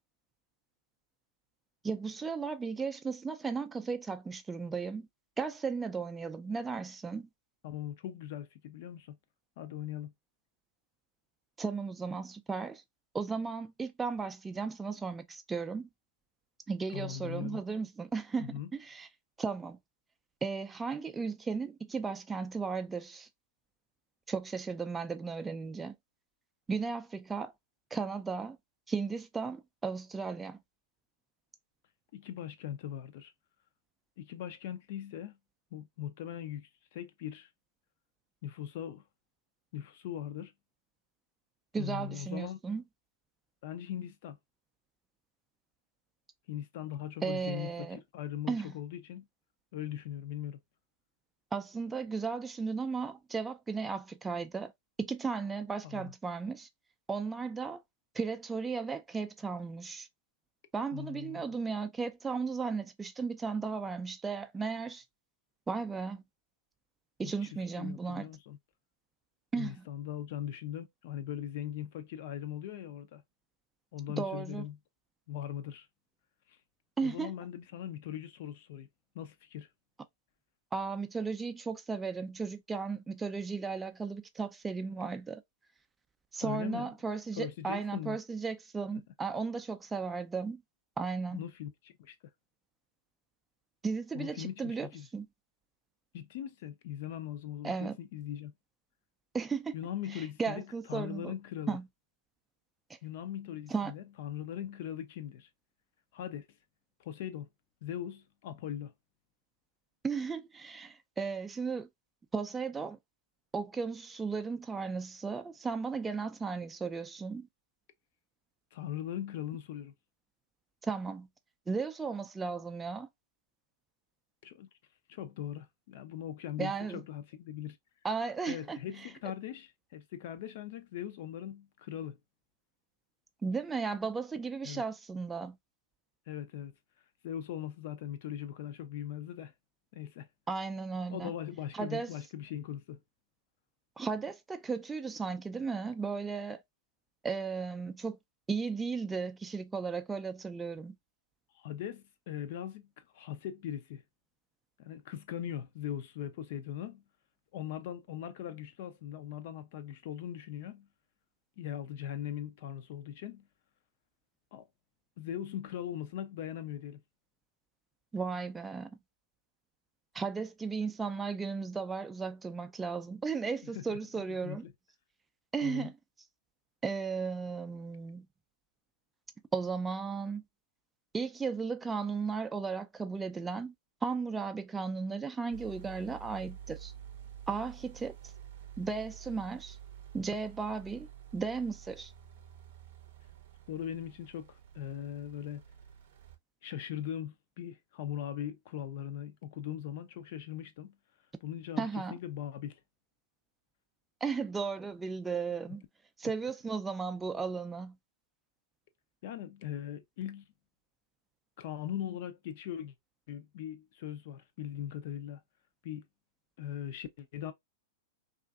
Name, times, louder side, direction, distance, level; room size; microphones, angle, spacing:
voice 1, 1.8-5.1 5.4-7.3 11.6-12.8 13.1-15.9 16.7-19.1 19.4-19.8 20.4-23.3 24.3-25.9 26.7-27.5 27.9-28.6 28.9-30.6 41.7-42.8 47.2-48.0 48.5-48.8 51.5-54.7 55.0-56.7 57.1-57.8 58.1-60.1 60.7-65.0 65.7-66.2 67.2-68.3 69.5-69.8 74.2-74.6 77.0-77.3 80.7-85.4 86.3-90.6 91.0-91.4 93.8-94.9 95.1-95.3 97.6-98.0 99.3-99.7 100.1-101.3 101.7-101.9 102.9-103.0 103.7-103.9 110.0-111.9 112.3-113.0 113.5-117.5 120.8-121.3 121.7-123.1 126.6-127.0 128.0-128.8 133.4-135.6 140.5-141.3 141.7-142.1 144.0-146.6 147.2-148.2 148.5-150.9 168.1-169.0 170.1-174.7 175.5-175.9 176.8-178.3 179.5-180.4 181.1-183.7 184.0-186.9 187.5-188.1 188.8-189.8 190.1-191.1 191.3-192.1 201.8-202.2 204.2-205.8 206.2-208.0, right 5 dB, 15° right, 0.3 m, -35 dB
voice 2, 7.6-9.2 9.6-10.1 16.9-17.6 18.4-18.7 32.1-33.3 34.2-35.4 35.7-37.5 38.4-39.0 39.7-40.5 41.8-42.6 43.6-44.4 46.5-49.3 49.7-50.6 55.8-56.1 60.9-61.5 67.2-67.3 67.8-68.6 69.6-73.2 73.9-74.8 75.3-75.9 77.0-78.9 79.1-79.7 86.4-86.9 87.4-88.2 91.3-92.2 94.1-95.1 96.1-98.5 99.7-101.8 103.0-105.5 106.1-106.5 107.0-107.5 107.8-108.9 118.7-119.9 124.4-124.7 125.1-127.8 128.5-132.2 134.6-134.8 136.3-136.7 137.2-139.5 139.9-140.3 141.1-143.0 151.5-152.9 153.1-154.0 154.8-157.0 157.5-160.9 161.6-163.4 164.5-164.7 165.2-167.0 173.7-174.0 174.4-174.7 175.6-175.9 193.7-195.6 196.6-200.9 201.4-202.8 209.2-210.4 211.6-212.9 213.3-215.4 215.8-216.0 216.6-217.5, left 10 dB, 60° left, 0.4 m, -40 dB
sound 1, 185.5-196.4, right 9 dB, 65° right, 0.5 m, -50 dB
2.5 x 2.4 x 2.3 m
hypercardioid pair, 110°, 0 cm